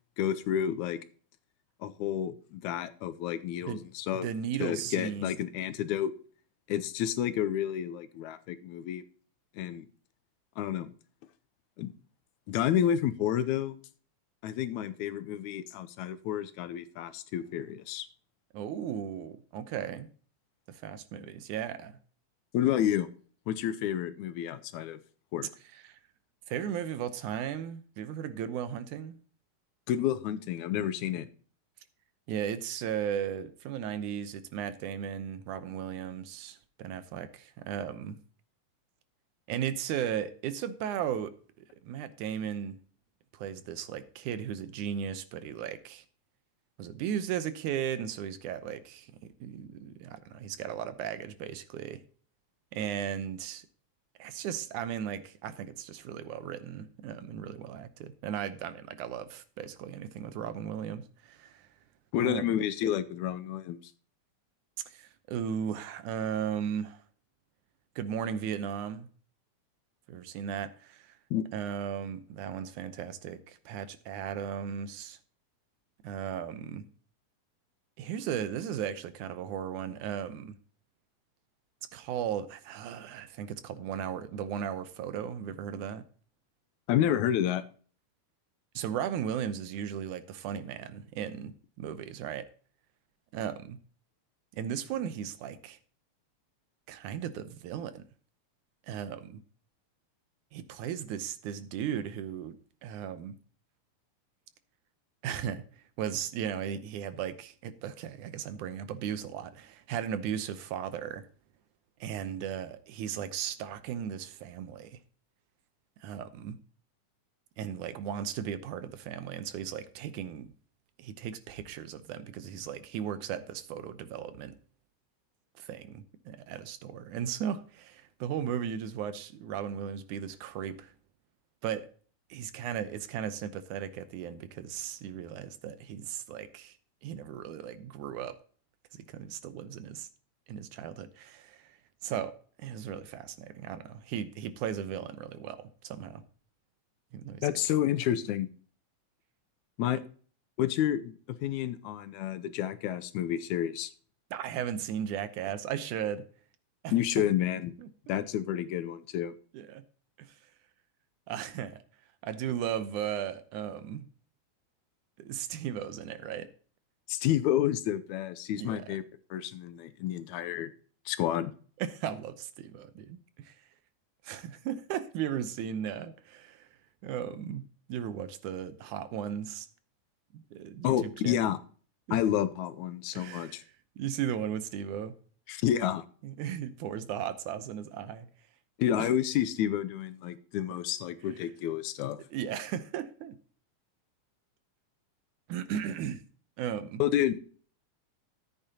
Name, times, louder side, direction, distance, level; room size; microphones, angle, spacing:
voice 1, 0.2-1.0 1.8-4.3 4.6-6.1 6.7-9.0 9.6-9.9 10.6-10.9 11.8-11.9 12.5-13.8 14.4-18.1 22.5-23.1 23.5-25.0 25.3-25.5 29.9-31.3 62.1-63.8 71.3-71.5 86.9-87.7 147.4-148.5 149.8-150.0 150.6-151.1 151.4-153.9 156.9-157.7 158.1-159.3 167.1-169.0 169.3-170.7 171.1-171.5 180.8-181.6 182.1-183.6 185.5-186.0 188.8-192.2 197.0-197.4, left 11 dB, 80° left, 2.0 m, -30 dB
voice 2, 4.1-5.4 18.5-20.1 20.7-22.0 25.7-26.0 26.5-29.2 32.3-38.2 39.5-41.3 41.6-42.8 43.3-46.0 46.8-49.1 49.4-52.0 52.7-53.7 54.2-61.7 62.2-62.6 64.9-67.0 68.0-69.1 70.1-71.2 71.5-75.2 76.0-76.8 78.0-80.6 81.9-86.0 88.8-92.5 93.3-93.8 94.5-95.8 96.9-98.1 98.9-99.4 100.5-102.6 102.8-103.4 105.2-105.6 106.0-111.2 112.0-115.0 116.0-116.6 117.6-120.5 121.0-124.6 125.6-130.9 131.6-131.9 132.3-136.8 137.0-138.3 138.9-140.1 140.5-141.8 142.0-142.3 142.6-146.2 147.1-147.5 154.3-156.2 156.8-156.9 157.8-158.2 159.5-159.8 160.2-160.3 161.3-161.8 162.2-164.1 165.2-166.5 168.6-169.0 171.8-173.6 174.2-176.7 177.0-179.7 180.3-181.5 182.1-182.2 183.1-183.6 184.0-185.1 186.2-188.3 189.0-189.1 192.3-193.4 195.5-196.2 196.6-197.0, right 9 dB, 85° right, 2.4 m, -36 dB
14.0 x 8.6 x 2.9 m
omnidirectional pair, 3.4 m